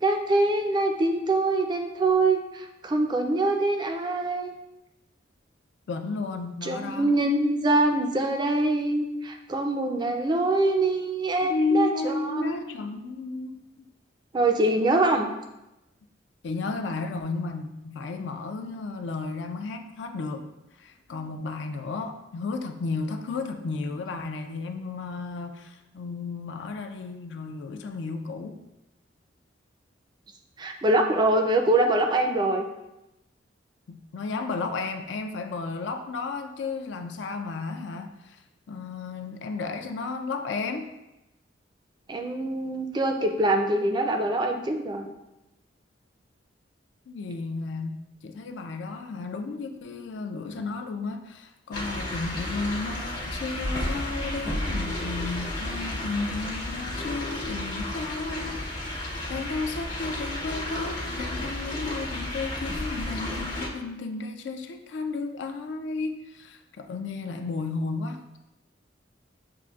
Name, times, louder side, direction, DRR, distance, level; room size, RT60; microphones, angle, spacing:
voice 1, 0.0-4.5 6.6-12.5 14.3-15.3 30.6-32.7 42.1-45.1, right 2 dB, 25° right, 4 dB, 0.3 m, -24 dB
voice 2, 5.9-7.1 11.4-13.9 16.4-28.6 33.9-38.4 38.7-40.9 47.1-48.0 48.2-68.2, left 3 dB, 70° left, 6 dB, 0.4 m, -33 dB
sound 1, 51.7-63.7, left 1 dB, 45° left, 1.1 m, -32 dB
7.1 x 2.5 x 2.3 m, 0.94 s
head